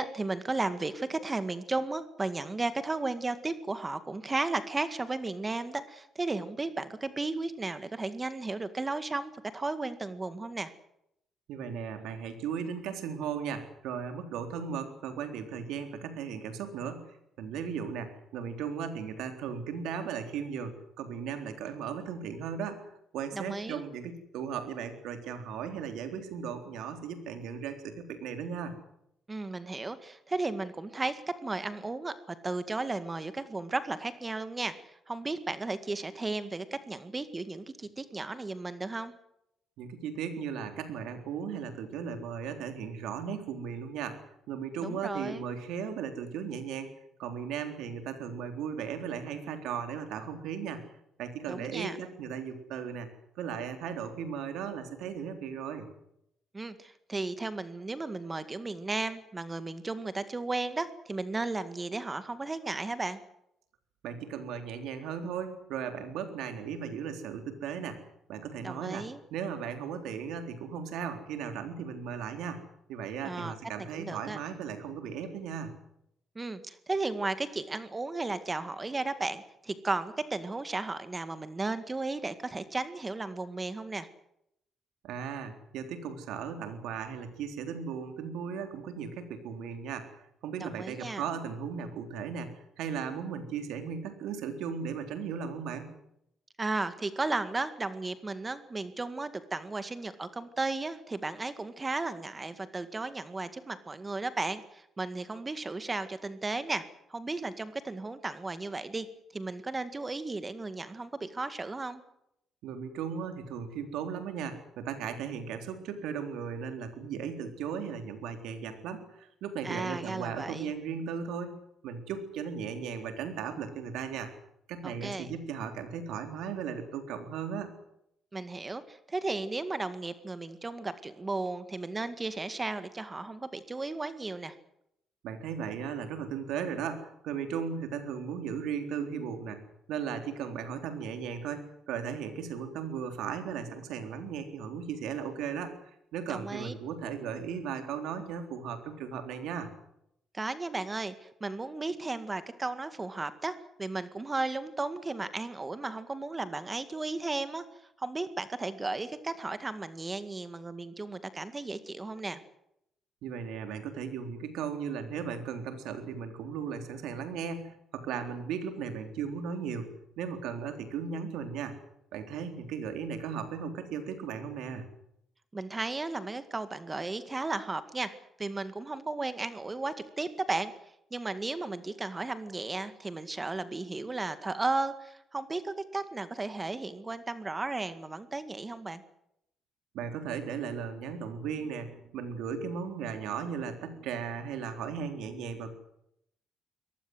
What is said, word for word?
Thì mình có làm việc với khách hàng miền Trung á, và nhận ra cái thói quen giao tiếp của họ cũng khá là khác so với miền Nam đó. Thế thì không biết bạn có cái bí quyết nào để có thể nhanh hiểu được cái lối sống và cái thói quen từng vùng không nè? Như vậy nè, bạn hãy chú ý đến cách xưng hô nha, rồi à, mức độ thân mật và quan điểm thời gian và cách thể hiện cảm xúc nữa. Mình lấy ví dụ nè, người miền Trung á, thì người ta thường kín đáo với lại khiêm nhường, còn miền Nam lại cởi mở với thân thiện hơn đó. Quan Đồng sát ý. trong những cái tụ họp như bạn, rồi chào hỏi hay là giải quyết xung đột nhỏ sẽ giúp bạn nhận ra sự khác biệt này đó nha. Ừm, mình hiểu. Thế thì mình cũng thấy cái cách mời ăn uống á, và từ chối lời mời giữa các vùng rất là khác nhau luôn nha. Không biết bạn có thể chia sẻ thêm về cái cách nhận biết giữa những cái chi tiết nhỏ này giùm mình được không? Những cái chi tiết như là cách mời ăn uống hay là từ chối lời mời á, thể hiện rõ nét vùng miền luôn nha. Người miền Trung Đúng á, thì rồi. mời khéo với lại từ chối nhẹ nhàng, còn miền Nam thì người ta thường mời vui vẻ với lại hay pha trò để mà tạo không khí nha. Bạn chỉ cần để Đúng ý nha. cách người ta dùng từ nè, với lại thái độ khi mời đó là sẽ thấy sự khác biệt rồi. Ừm, thì theo mình nếu mà mình mời kiểu miền Nam mà người miền Trung người ta chưa quen đó, thì mình nên làm gì để họ không có thấy ngại hả bạn? Bạn chỉ cần mời nhẹ nhàng hơn thôi, rồi, à, bạn bớt nài nỉ và giữ lịch sự tinh tế nè. Bạn có thể Đồng nói là ý. "Nếu mà bạn không có tiện á, thì cũng không sao, khi nào rảnh thì mình mời lại nha." Như vậy á, thì họ Ờ, sẽ cách cảm này cũng thấy được thoải á. mái với lại không có bị ép đó nha. Ừm, thế thì ngoài cái chuyện ăn uống hay là chào hỏi ra đó bạn, thì còn có cái tình huống xã hội nào mà mình nên chú ý để có thể tránh hiểu lầm vùng miền không nè? À, giao tiếp công sở, tặng quà hay là chia sẻ tin buồn, tin vui á, cũng có nhiều khác biệt vùng miền nha. Không biết là Đồng bạn ý đang gặp khó nha. ở tình huống nào cụ thể nè, hay là muốn mình chia sẻ nguyên tắc ứng xử chung để mà tránh hiểu lầm không bạn? À, thì có lần đó, đồng nghiệp mình á, miền Trung á, được tặng quà sinh nhật ở công ty á, thì bạn ấy cũng khá là ngại và từ chối nhận quà trước mặt mọi người đó bạn. Mình thì không biết xử sao cho tinh tế nè. Không biết là trong cái tình huống tặng quà như vậy đi, thì mình có nên chú ý gì để người nhận không có bị khó xử không? Người miền Trung á, thì thường khiêm tốn lắm á nha, người ta ngại thể hiện cảm xúc trước nơi đông người nên là cũng dễ từ chối hay là nhận quà dè dặt lắm. Lúc này thì bạn nên À, ra tặng quà là ở không vậy. gian riêng tư thôi, mình chúc cho nó nhẹ nhàng và tránh tạo áp lực cho người ta nha. Cách này Ok. á, sẽ giúp cho họ cảm thấy thoải mái với lại được tôn trọng hơn á. Mình hiểu. Thế thì nếu mà đồng nghiệp người miền Trung gặp chuyện buồn thì mình nên chia sẻ sao để cho họ không có bị chú ý quá nhiều nè? Bạn thấy vậy á, là rất là tinh tế rồi đó. Người miền Trung thì ta thường muốn giữ riêng tư khi buồn nè, nên là chỉ cần bạn hỏi thăm nhẹ nhàng thôi, rồi thể hiện cái sự quan tâm vừa phải với lại sẵn sàng lắng nghe khi họ muốn chia sẻ là ok đó. Nếu cần Đồng thì mình ý. cũng có thể gợi ý vài câu nói cho nó phù hợp trong trường hợp này nha. Có nha bạn ơi, mình muốn biết thêm vài cái câu nói phù hợp đó, vì mình cũng hơi lúng túng khi mà an ủi mà không có muốn làm bạn ấy chú ý thêm á. Không biết bạn có thể gợi ý cái cách hỏi thăm mà nhẹ nhàng mà người miền Trung người ta cảm thấy dễ chịu không nè? Như vậy nè, bạn có thể dùng những cái câu như là "Nếu bạn cần tâm sự thì mình cũng luôn là sẵn sàng lắng nghe", hoặc là "Mình biết lúc này bạn chưa muốn nói nhiều, nếu mà cần á thì cứ nhắn cho mình nha." Bạn thấy những cái gợi ý này có hợp với phong cách giao tiếp của bạn không nè? Mình thấy á, là mấy cái câu bạn gợi ý khá là hợp nha, vì mình cũng không có quen an ủi quá trực tiếp đó bạn. Nhưng mà nếu mà mình chỉ cần hỏi thăm nhẹ thì mình sợ là bị hiểu là thờ ơ. Không biết có cái cách nào có thể thể hiện quan tâm rõ ràng mà vẫn tế nhị không bạn? Bạn có thể để lại lời nhắn động viên nè, mình gửi cái món quà nhỏ như là tách trà hay là hỏi han nhẹ nhàng vào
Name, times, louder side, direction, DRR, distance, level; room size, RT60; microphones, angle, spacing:
voice 1, 0.0-10.7 23.3-23.8 29.3-39.1 44.8-45.4 51.5-52.0 56.5-63.2 68.6-69.2 73.2-74.4 76.4-84.1 90.6-91.3 96.6-106.8 107.1-109.1 109.3-112.0 119.6-120.7 124.8-125.3 128.3-134.5 146.3-146.7 150.3-157.6 158.0-162.4 175.5-178.1 178.4-180.7 181.1-189.0, right 3 dB, 25° right, 12 dB, 1.9 m, -34 dB
voice 2, 11.5-17.0 17.4-22.9 23.1-28.8 39.8-44.2 44.5-50.8 51.2-53.1 53.4-55.9 64.0-68.0 68.3-72.6 72.9-75.7 85.0-95.9 112.6-121.6 121.8-124.3 124.7-127.7 135.2-139.6 139.9-145.7 146.1-149.7 163.2-171.8 172.1-174.9 189.9-195.7, right 7 dB, 90° right, 7 dB, 3.8 m, -36 dB
23.5 x 19.0 x 8.0 m, 0.77 s
cardioid pair, 90°, 0 cm